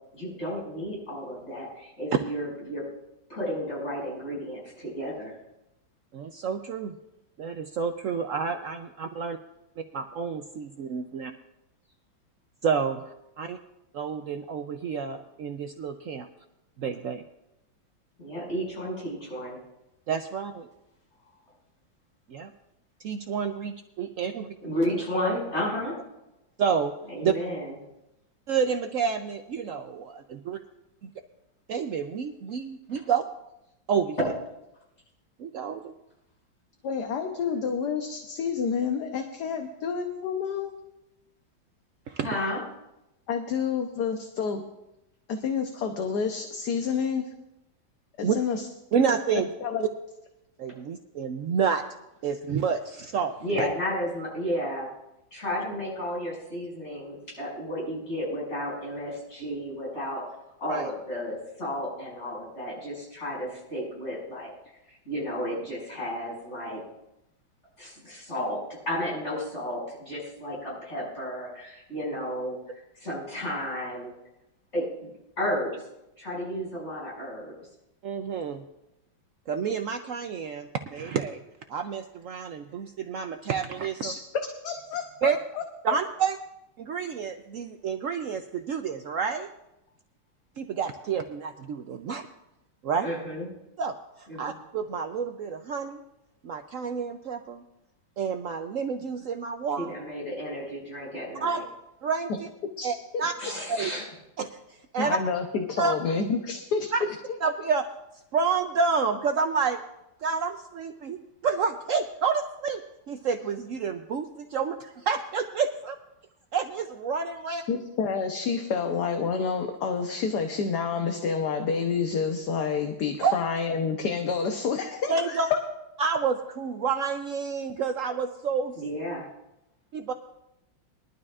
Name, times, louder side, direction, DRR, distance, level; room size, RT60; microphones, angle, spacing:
voice 1, 0.1-2.8 3.3-5.3 18.2-19.6 24.6-26.0 27.1-27.7 42.2-42.6 53.4-54.9 55.3-60.2 60.6-64.5 64.9-66.8 67.8-72.6 73.0-74.1 74.7-74.8 75.4-75.8 76.2-77.5 93.0-93.5 94.3-94.4 99.8-101.6 103.4-104.0 128.8-129.3, equal, 35° left, -6 dB, 6.5 m, -32 dB
voice 2, 6.1-6.9 7.4-9.4 9.8-11.3 12.6-13.6 13.9-16.3 16.8-17.2 20.1-20.7 22.3-22.5 23.0-24.5 26.6-26.9 27.2-27.3 28.5-30.6 31.0-31.1 31.7-33.2 33.9-34.2 35.4-35.9 42.1-42.3 48.2-48.4 48.9-49.5 50.6-51.8 52.2-53.7 60.7-60.9 78.0-78.6 79.5-81.4 81.7-84.1 85.2-85.4 85.8-86.4 86.8-89.5 90.6-92.3 92.8-93.1 93.8-96.0 96.4-97.6 98.2-100.0 101.4-101.6 102.0-102.5 102.8-102.9 103.2-103.3 103.7-103.9 104.4-104.5 104.9-105.2 105.8-105.9 106.9-107.0 107.4-107.9 108.3-109.8 110.2-111.2 111.4-112.8 113.1-116.0 116.5-117.6 123.2-123.4 125.1-125.5 126.0-128.8 129.9-130.1, right 6 dB, 90° right, 6 dB, 0.7 m, -29 dB
voice 3, 36.8-40.7 43.3-44.6 45.3-47.3 48.2-48.6 49.6-49.9 84.0-84.1 84.6-85.6 102.8-102.9 103.1-103.3 105.0-106.9 117.5-125.5, left 6 dB, 65° left, 4 dB, 1.4 m, -29 dB
21.5 x 12.0 x 2.4 m, 0.89 s
omnidirectional pair, 2.1 m